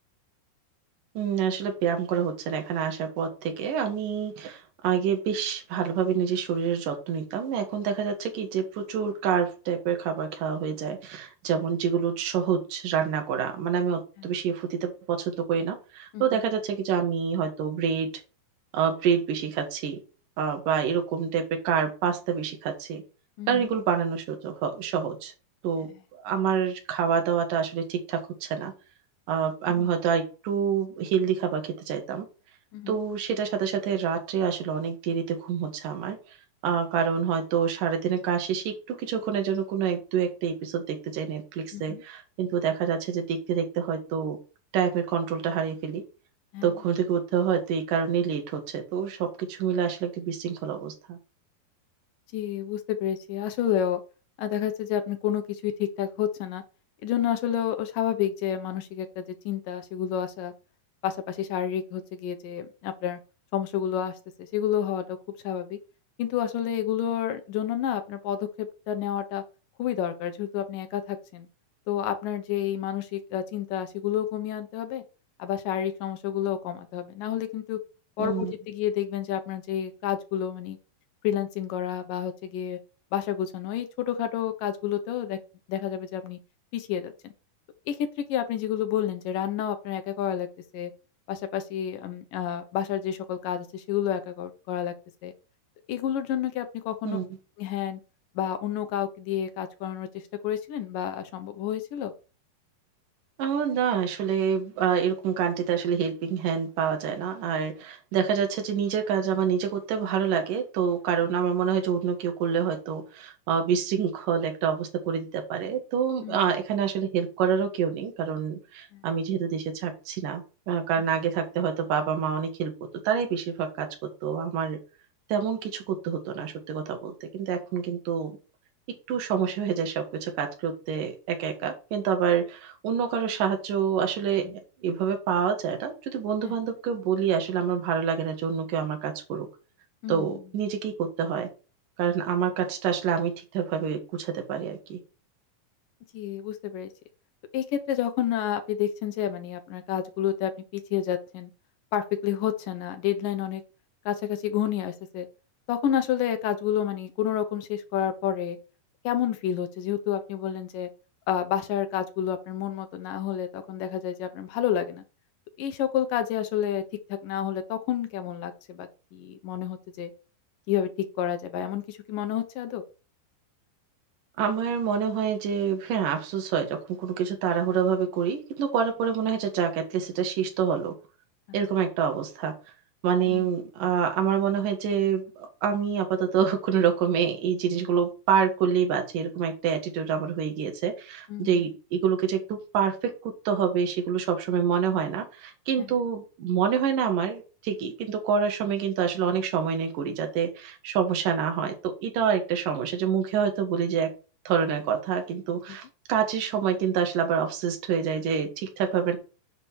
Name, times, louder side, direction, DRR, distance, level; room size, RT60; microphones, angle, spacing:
voice 1, 1.1-18.1 18.7-20.0 20.4-23.0 23.5-25.3 25.6-28.7 29.3-32.3 32.9-36.4 36.6-44.4 44.7-46.0 46.6-51.2 78.2-78.5 97.0-97.3 103.4-122.7 123.0-123.9 124.2-124.8 125.3-128.4 129.1-134.5 134.8-139.5 140.1-141.5 142.0-145.0 174.4-180.9 181.5-182.5 183.0-204.1 204.4-209.2, right 7 dB, 65° right, 4 dB, 3.2 m, -27 dB
voice 2, 23.4-23.7 25.8-26.0 29.7-29.9 32.7-33.0 41.7-42.0 46.5-46.7 52.3-54.0 54.4-56.6 57.0-60.5 61.0-63.2 63.5-64.1 64.4-65.2 65.4-65.8 66.2-69.4 69.8-71.5 71.9-75.0 75.4-77.8 78.2-80.8 81.2-82.8 83.1-85.4 85.7-86.4 86.7-87.3 87.9-90.5 90.7-90.9 91.3-94.9 95.2-95.3 95.9-97.2 97.6-98.0 98.4-100.1 100.4-102.1 116.2-116.5 118.9-119.0 134.4-134.5 136.5-136.6 140.0-140.3 146.1-146.9 147.5-151.5 151.9-153.6 154.1-155.3 155.7-158.6 159.0-160.9 161.3-165.0 165.6-166.8 167.2-170.1 170.7-170.9 171.2-172.8 183.3-183.5 191.3-191.6 195.8-195.9 205.7-205.8, left 10 dB, 70° left, 7 dB, 2.7 m, -29 dB
7.7 x 5.2 x 6.3 m, 0.34 s
omnidirectional pair, 4.3 m